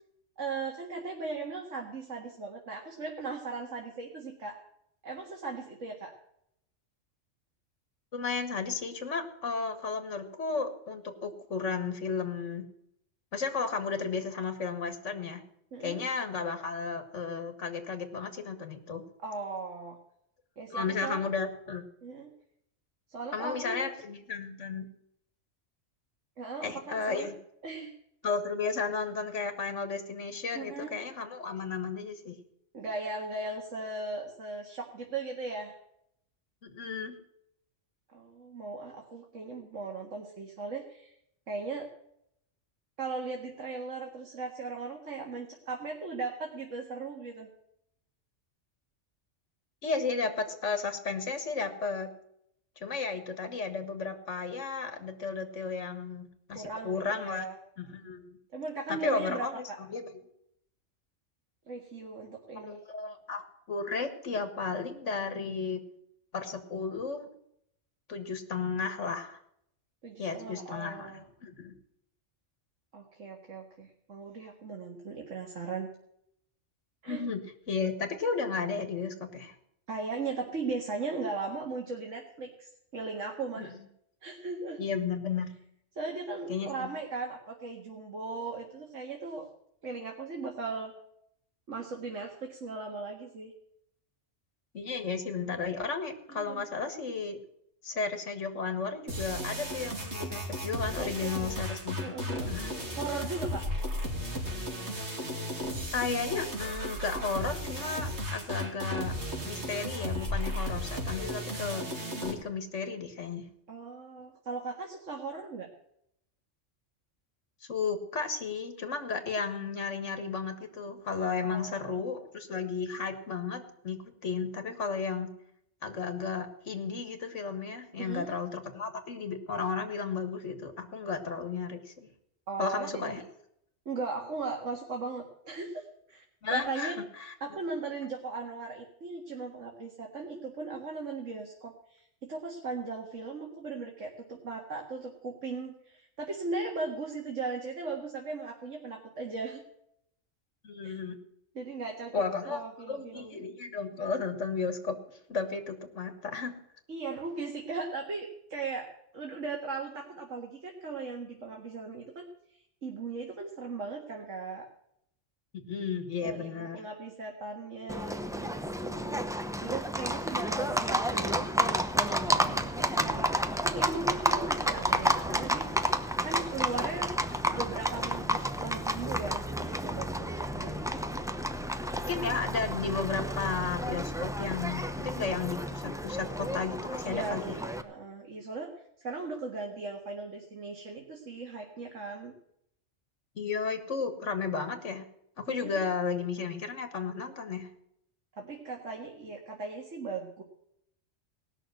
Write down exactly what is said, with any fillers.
Eee, kan katanya banyak yang bilang sadis sadis banget. Nah, aku sebenarnya penasaran sadisnya itu sih, Kak. Emang sesadis itu ya, Kak? Lumayan sadis sih, cuma eh, kalau menurutku untuk ukuran film, maksudnya kalau kamu udah terbiasa sama film western ya, kayaknya Mhm. nggak bakal eh, kaget-kaget banget sih nonton itu. Oh, ya sih Kalau aku misalnya soal kamu udah, eh, mhm. Soalnya kamu kok aku misalnya terbiasa nonton, heeh, eh, apa, Kak? eh, ya, Sorry. kalau terbiasa nonton kayak Final Destination gitu, Mhm. kayaknya kamu aman-aman aja sih. Nggak yang nggak yang se se-shock gitu gitu ya? Mm-mm. Oh, mau ah, aku kayaknya mau nonton sih. Soalnya kayaknya kalau lihat di trailer terus reaksi orang-orang kayak mencekapnya tuh dapat gitu, seru gitu. Iya sih dapat eh, suspense-nya sih dapat. Cuma ya itu tadi ada beberapa ya detail-detail yang masih Kurang gitu kurang ya. lah. Mm-mm. Tapi menurut Kakak Tapi nilainya overall berapa, Kak? story bagus. Review untuk ini. Kalau aku rate ya paling dari per sepuluh tujuh setengah lah. Tujuh Ya tujuh setengah. setengah lah. Oh. Mm-mm. Oke, oke, oke. Mau deh aku mau nonton, ih penasaran. Iya, tapi kayak udah nggak ada ya di bioskop ya. Kayaknya, tapi biasanya nggak lama muncul di Netflix. Feeling aku mah. Iya benar-benar. Soalnya dia kan Kayaknya sih. rame kan, oke Jumbo itu tuh kayaknya tuh feeling aku sih bakal masuk di Netflix nggak lama lagi sih. Iya ya sih bentar lagi. Orang ya, kalau nggak salah sih seriesnya Joko Anwar juga ada tuh yang di Netflix juga kan original series gitu. Horor juga, Kak. Kayaknya nggak horor cuma agak-agak misteri ya, bukannya horor setan itu tapi ke lebih ke misteri deh kayaknya. Oh, kalau Kakak suka horor nggak? Suka sih, cuma nggak yang nyari-nyari banget gitu. Kalau emang seru, Oh, terus lagi hype banget, ngikutin. Tapi kalau yang agak-agak indie gitu filmnya, yang nggak terlalu mm-mm. terkenal, tapi di- orang-orang bilang bagus gitu, aku nggak terlalu nyari sih. Kalau Oh, kamu suka jadi ya? nggak, aku nggak nggak suka banget. Makanya aku nontonin Joko Anwar itu yang cuma Pengabdi Setan itu pun aku nonton di bioskop. Itu aku sepanjang film aku bener-bener kayak tutup mata, tutup kuping. Tapi sebenarnya bagus itu jalan ceritanya bagus tapi emang akunya penakut aja. Hmm. Jadi nggak cocok Wah, kamu sama rugi film-film gitu. jadinya dong kalau nonton bioskop, tapi tutup mata. Iya rugi sih kan, tapi kayak udah, udah terlalu takut apalagi kan kalau yang di Pengabdi Setan itu kan ibunya itu kan serem banget kan Kak. Hmm, iya Yang ibu benar. Pengabdi Setannya. Itu kayaknya tidak Itu kasihan. Apalagi kan keluarnya beberapa minggu setelah sembuh ya. Mungkin ya ada di beberapa bioskop yang tapi nggak yang di pusat-pusat kota gitu masih ada Iya, kali ya. heeh. Iya soalnya sekarang udah keganti yang Final Destination itu sih hype-nya kan. Iya itu rame banget ya. Aku juga Mm-mm. lagi mikir-mikir nih apa mau nonton ya. Tapi katanya iya katanya sih bagus.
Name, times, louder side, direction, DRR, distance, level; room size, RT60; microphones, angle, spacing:
voice 1, 0.4-4.6 5.0-6.1 15.7-16.0 19.2-20.0 20.6-21.2 22.0-22.3 23.1-23.9 26.4-27.3 27.6-27.9 30.5-30.9 32.7-35.8 38.1-41.1 41.5-41.9 43.0-47.5 56.5-57.6 58.5-59.8 61.7-62.8 70.0-71.2 72.9-75.9 77.0-77.2 79.9-83.7 84.2-84.8 86.0-89.5 89.8-90.9 91.7-93.5 96.3-96.7 100.9-101.6 102.0-102.5 103.0-103.6 113.7-115.7 121.4-122.1 128.0-128.3 132.5-133.2 133.9-137.0 137.4-149.6 150.8-151.0 151.5-153.4 156.9-158.9 159.1-162.2 162.8-164.7 166.2-168.5 168.8-175.7 176.2-177.1 177.5-180.1 180.3-180.8 184.9-185.4 187.0-188.7 189.0-192.3 195.5-195.9 198.4-200.4, right 4 dB, 90° right, 1 dB, 2.1 m, -38 dB
voice 2, 8.1-12.7 13.3-15.4 15.8-19.0 20.7-21.8 23.3-24.9 26.6-27.3 28.2-32.4 36.6-37.2 49.8-52.1 52.8-57.5 57.8-58.4 58.9-60.2 62.6-65.8 66.3-67.3 68.1-69.4 70.2-71.7 77.1-77.4 77.7-79.6 83.5-83.8 84.8-85.5 86.5-86.9 94.7-97.4 97.8-102.1 102.5-102.8 105.9-109.2 109.4-111.8 112.2-113.5 117.6-125.3 125.8-132.1 132.6-133.2 136.4-136.9 137.2-137.3 150.6-151.2 152.1-152.6 152.9-155.0 155.3-156.5 165.6-166.8 182.1-187.6 193.4-195.0 195.4-197.7, left 5 dB, 80° left, 8 dB, 2.0 m, -34 dB
sound 1, 99.1-112.3, equal, 65° right, 3.2 m, -35 dB
Livestock farm animals working animals, 167.9-187.8, equal, 5° right, 0.6 m, -31 dB
18.5 x 6.5 x 7.6 m, 0.74 s
omnidirectional pair, 1.2 m